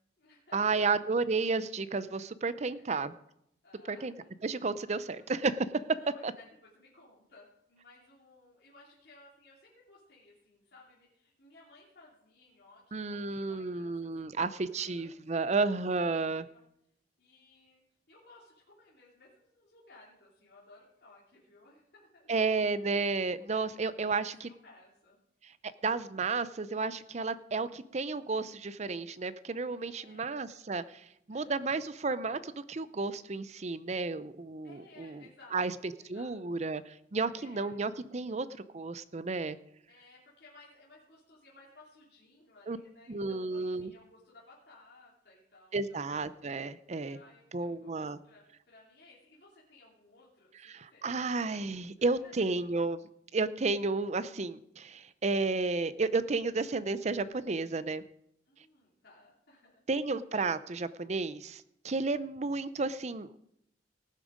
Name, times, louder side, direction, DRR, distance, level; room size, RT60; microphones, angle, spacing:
voice 1, 0.0-1.0 2.6-3.0 3.6-4.3 4.9-5.2 5.9-16.6 17.2-17.8 18.1-22.7 23.5-23.6 24.0-25.2 29.7-30.3 31.3-31.7 34.6-36.6 37.3-37.8 39.9-46.1 47.1-51.1 52.0-52.5 53.9-54.0 58.5-59.8, left 2 dB, 60° left, -6 dB, 3.0 m, -59 dB
voice 2, 0.5-3.1 3.9-4.1 4.4-5.8 6.2-6.3 12.9-16.4 22.3-24.3 25.4-25.5 25.8-35.2 35.5-35.7 36.1-39.6 42.7-42.8 43.1-43.9 45.7-47.2 47.5-48.2 50.7-53.0 53.3-58.0 59.9-63.5, right 3 dB, 35° right, 15 dB, 0.5 m, -32 dB
18.5 x 7.5 x 5.1 m, 0.78 s
head